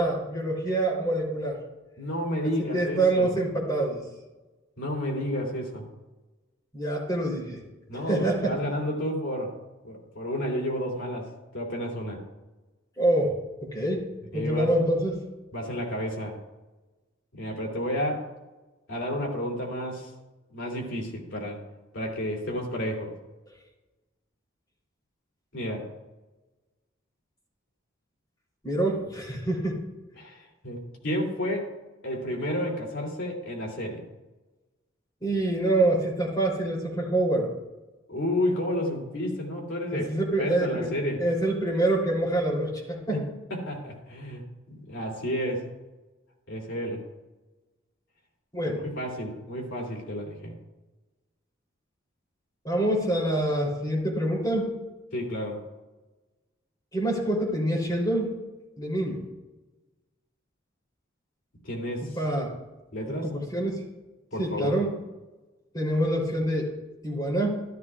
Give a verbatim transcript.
Biología molecular. No me digas. Así que estamos eso. empatados. No me digas eso. Ya te lo dije. No, vas ganando tú por, por, por una. Yo llevo dos malas. Tú apenas una. Oh, ok. Vas, entonces. Vas en la cabeza. Mira, pero te voy a, a dar una pregunta más, más difícil para, para que estemos parejos. Mira. ¿Miro? ¿Quién fue el primero en casarse en la serie? Y no, si está fácil, eso fue Howard. Uy, ¿cómo lo supiste? No, tú eres experto en la serie. Es el primero que moja la brocha. Así es, es él. Bueno. Muy fácil, muy fácil te lo dije. Vamos a la siguiente pregunta. Sí, claro. ¿Qué mascota tenía Sheldon de niño? ¿Tienes para letras? Opciones. Por sí, favor. Claro. Tenemos la opción de iguana,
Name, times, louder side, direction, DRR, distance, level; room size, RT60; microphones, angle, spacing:
voice 1, 0.0-1.6 2.4-4.0 6.7-7.6 8.1-8.6 13.0-13.3 13.6-14.0 14.3-15.2 28.6-29.8 35.2-37.5 40.1-40.9 41.2-43.2 48.5-48.8 52.6-54.7 56.9-58.4 58.8-59.2 62.1-62.5 63.1-63.8 64.4-64.9 65.7-66.7 67.0-67.5, right 1 dB, 20° left, -3 dB, 3.3 m, -26 dB
voice 2, 2.0-3.3 4.8-5.9 7.9-9.5 9.8-12.2 14.3-14.7 15.5-16.4 17.4-18.3 18.9-20.1 20.5-21.6 21.9-23.1 25.5-25.9 30.2-31.7 32.0-34.0 38.1-40.1 40.4-41.2 43.5-44.4 44.9-45.7 46.5-47.0 48.7-50.5 55.1-55.6 61.6-62.2 62.9-63.3 64.3-64.7, equal, 75° left, -1 dB, 3.0 m, -31 dB
13.0 x 12.0 x 2.4 m, 1.1 s
head